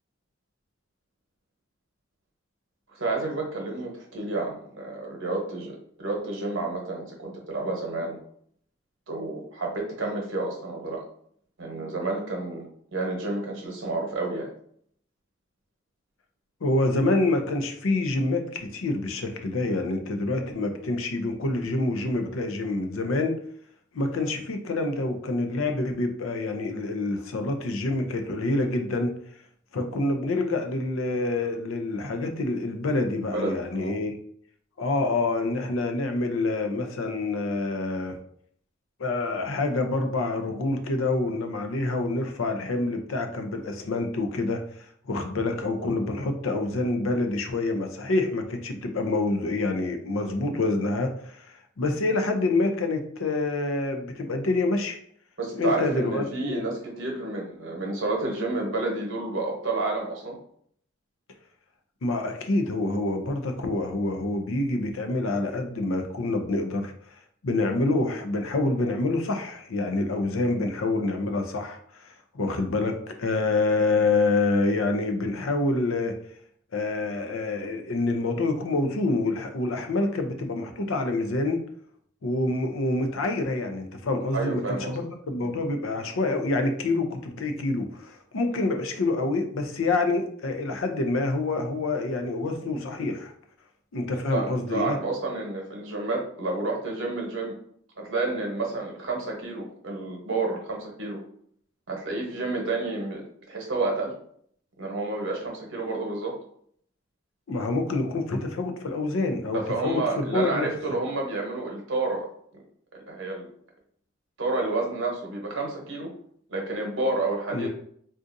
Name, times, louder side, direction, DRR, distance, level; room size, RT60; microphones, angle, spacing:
voice 1, 2.9-8.2 9.1-11.0 11.6-14.5 33.2-33.9 55.4-60.4 84.3-85.0 88.6-88.7 94.3-97.5 98.0-101.2 101.9-104.1 104.8-106.3 109.5-112.3 112.9-113.5 114.4-116.1 116.5-117.7, right 2 dB, 70° right, 0 dB, 1.0 m, -30 dB
voice 2, 16.6-23.3 23.9-29.1 29.7-34.2 34.8-38.2 39.0-55.0 55.6-56.6 62.0-76.1 76.7-81.6 82.2-93.3 93.9-95.0 107.5-110.7 117.5-117.7, left 2 dB, 85° left, 5 dB, 0.5 m, -27 dB
3.8 x 2.4 x 2.6 m, 0.63 s
head